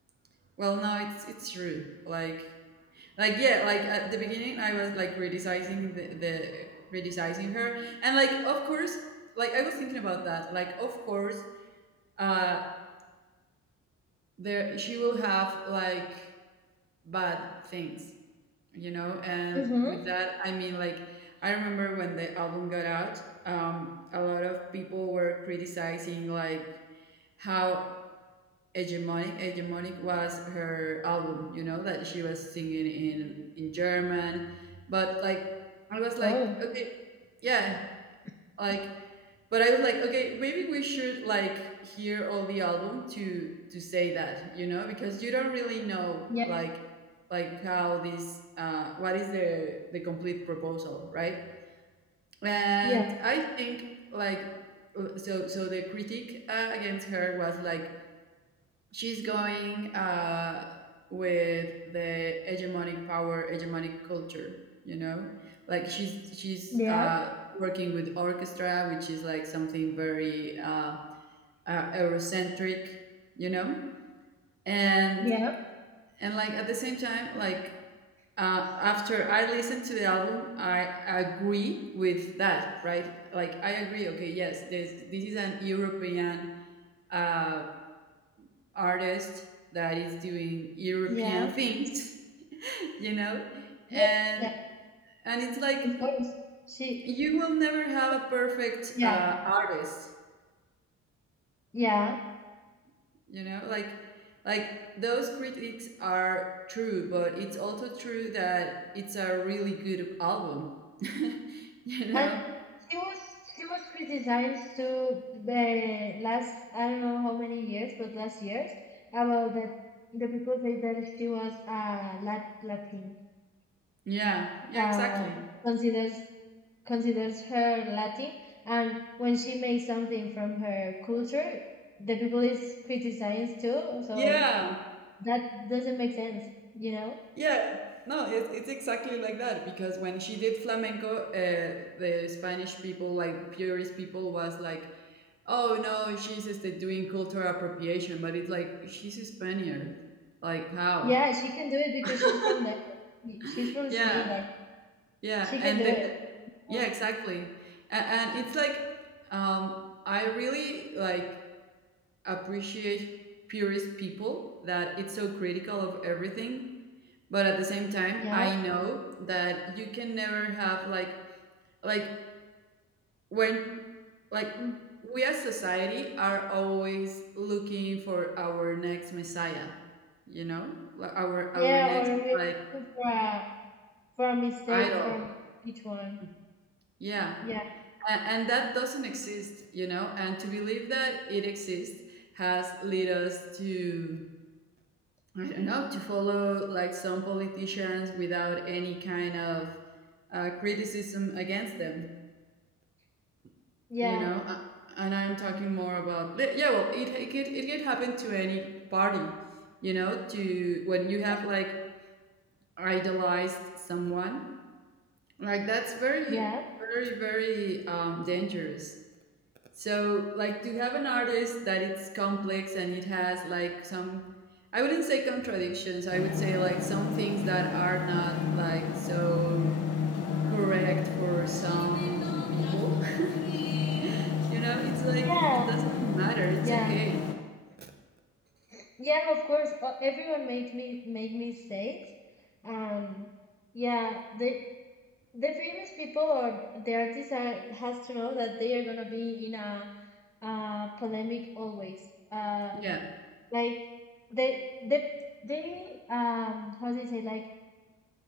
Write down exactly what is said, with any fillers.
Well, no, it's it's true. Like, like yeah, like at the beginning, I was like criticizing the, the criticizing her, and like of course, like I was thinking about that. Like of course, uh, there she will have like bad things, you know. And with Mm-hmm. that, I mean like I remember when the album got out, um, a lot of people were criticizing like how hegemonic hegemonic was her album, you know, that she was singing in in German. But like I was like, Oh. okay, yeah, like, but I was like, okay, maybe we should like hear all the album to to say that, you know, because you don't really know Yeah. like like how this uh what is the the complete proposal, right? And Yeah. I think like so so the critique uh, against her was like she's going uh, with the hegemonic power, hegemonic culture. You know, like she's she's Yeah. uh, working with orchestra, which is like something very uh, uh, Eurocentric. You know, and Yeah. and like at the same time, like uh, after I listened to the album, I agree with that, right? Like I agree. Okay, yes, this this is an European. Uh, Artist that is doing European Yeah. things, you know, Yeah. and Yeah. and it's Of like course. She. you will never have a perfect Yeah. uh, artist, Yeah. you know, like like those critics are true, but it's also true that it's a really good album, you And know. she was she was criticized to the last, I don't know how many years, but last years, about that the people say that she was uh lat Latin. Yeah, yeah, Uh exactly. considers considers her Latin, and when she makes something from her culture, the people is criticized too. So Yeah, that doesn't make sense, you know? yeah, no, it's, it's exactly like that because when she did flamenco, uh, the Spanish people, like purist people, was like, "Oh no, she's just uh, doing cultural appropriation," but it's like she's a Spaniard. Like Yeah, how? she can do it because she's from there. She's from Spain, like Yeah, yeah, she can and do it. the, yeah, exactly, and, and it's like um, I really like appreciate purist people that it's so critical of everything, but at the same time I Yeah, know that you can never have like like when like we as society are always looking for our next messiah, you know, like our our yeah, next or we like look for a for a mistake idol. from each one. Yeah, Yeah, and, and that doesn't exist, you know, and to believe that it exists has led us to I don't know, to follow like some politicians without any kind of uh, criticism against them, you know. yeah, Uh, and I'm talking more about yeah, well, it it could, it could happen to any party, you know. To when you have like idolized someone, like that's very yeah, very very um, dangerous. So, like, to have an artist that it's complex and it has like some, I wouldn't say contradictions. I would say like some things that are not like so correct for some people. You know, it's like it yeah, doesn't matter. It's yeah. okay. Yeah, of course. uh, Everyone make me make mistakes. Um, yeah, the the famous people or the artists are, has to know that they are gonna be in a uh, polemic always. Uh, Yeah, like they they they um how do you say, like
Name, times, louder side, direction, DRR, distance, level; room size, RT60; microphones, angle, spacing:
voice 1, 0.6-2.5 3.0-9.0 9.4-11.4 12.2-12.7 14.4-16.3 17.1-18.0 18.7-26.7 27.4-27.9 28.7-34.4 34.9-35.4 35.9-36.9 37.4-37.8 38.6-38.9 39.5-46.7 47.3-48.3 48.6-51.4 52.4-53.9 54.1-54.5 54.9-57.9 58.9-60.8 61.1-64.6 64.8-65.3 65.7-71.0 71.7-73.0 73.4-73.8 74.7-75.3 76.2-77.7 78.4-86.5 87.1-87.7 88.4-88.5 88.7-89.4 89.7-92.1 92.5-94.4 95.2-95.9 97.0-100.1 103.3-103.9 104.4-110.7 111.0-112.4 124.1-125.4 134.1-134.8 137.4-137.8 138.1-144.9 145.5-149.9 150.4-151.1 152.0-152.6 153.4-154.3 155.2-156.1 156.7-158.8 159.3-159.8 160.0-161.3 162.2-163.1 163.5-166.6 167.3-171.1 171.8-172.2 173.3-173.7 174.3-174.6 175.0-179.7 180.3-182.0 182.3-182.5 184.7-185.1 187.0-187.4 188.0-194.2 195.3-199.7 200.3-202.1 204.0-204.6 205.0-209.3 209.8-211.7 212.8-213.6 213.9-214.4 215.4-216.4 216.8-218.9 219.8-224.2 224.7-229.7 230.5-233.6 234.0-237.2 237.8-237.9 252.7-253.0, right 4 dB, 35° right, 6 dB, 0.7 m, -31 dB
voice 2, 19.5-20.0 36.2-36.6 46.3-46.5 52.8-53.0 66.7-67.1 75.2-75.5 91.1-91.5 93.9-94.1 94.4-94.5 95.8-96.3 96.7-97.1 99.0-99.3 101.7-102.2 112.1-112.4 112.9-119.7 120.1-123.2 124.7-125.3 125.6-126.2 126.9-131.6 132.0-134.4 135.2-136.5 136.7-137.2 151.0-152.7 153.2-154.4 155.4-156.1 156.7-156.9 168.2-168.5 174.6-174.8 181.5-182.4 182.7-183.4 184.2-185.3 185.6-186.2 187.4-187.6 203.9-204.3 211.3-211.4 216.3-216.6 235.2-236.3 236.6-237.0 238.7-242.0 242.6-243.3 243.7-244.6 245.3-249.9 250.4-252.0 252.3-252.8 253.5-253.8 254.3-255.1 255.4-257.6, left 2 dB, 10° left, 3 dB, 0.3 m, -31 dB
sound 1, 226.1-237.3, left 6 dB, 55° left, 0.8 m, -31 dB
7.9 x 4.5 x 3.7 m, 1.3 s
cardioid pair, 90°, 30 cm